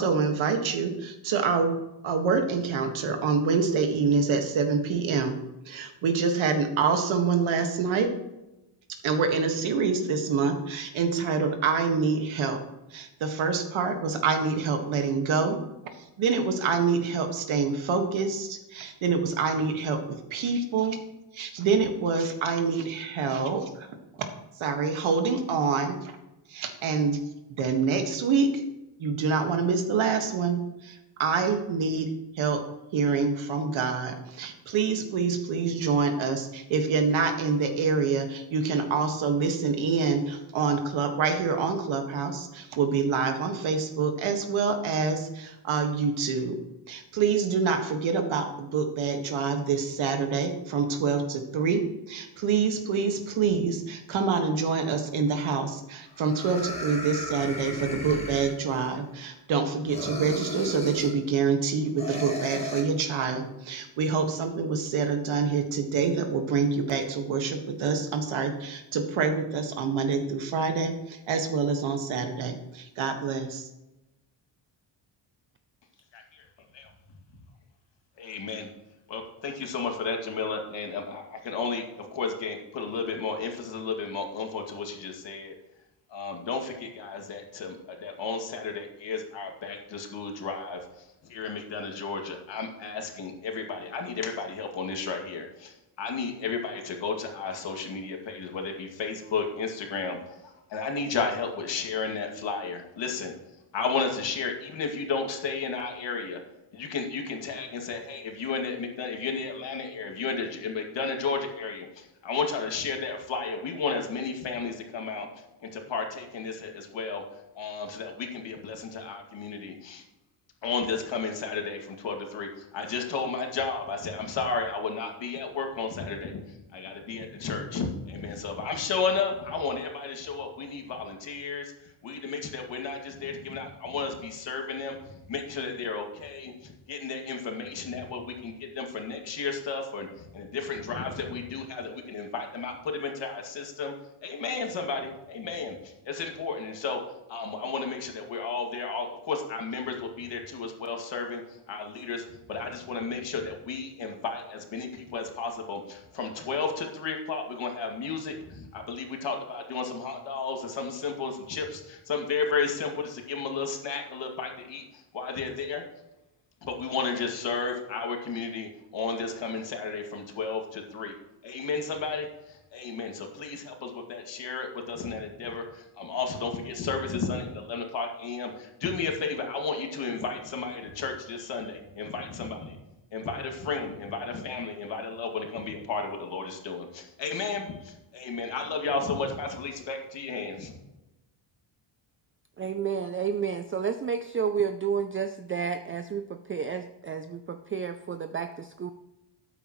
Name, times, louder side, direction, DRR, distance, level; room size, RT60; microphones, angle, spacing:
voice 1, 0.0-1.7 2.0-5.4 5.7-8.1 9.0-12.6 12.9-15.6 16.2-21.0 21.3-23.9 24.2-24.3 24.6-26.1 26.5-27.2 27.6-28.6 29.0-30.6 30.8-32.1 32.4-32.6 32.9-46.6 46.9-51.8 52.1-73.6, right 5 dB, 75° right, 6 dB, 1.8 m, -26 dB
Zombie groans, 55.6-55.7 56.2-59.0 59.9-61.2 62.0-62.8, left 2 dB, 15° left, 1.6 m, -35 dB
voice 2, 76.1-76.9 78.2-78.7 79.1-85.5 86.1-103.3 103.7-106.4 106.7-115.3 115.6-120.0 120.6-143.9 144.2-147.0 147.3-165.8 166.6-171.1 171.4-182.8 183.1-190.8, left 4 dB, 65° left, 3 dB, 2.3 m, -33 dB
voice 3, 192.6-198.9, right 7 dB, 30° right, 9 dB, 0.4 m, -31 dB
13.0 x 9.2 x 3.1 m, 0.94 s
cardioid pair, 160°, 48 cm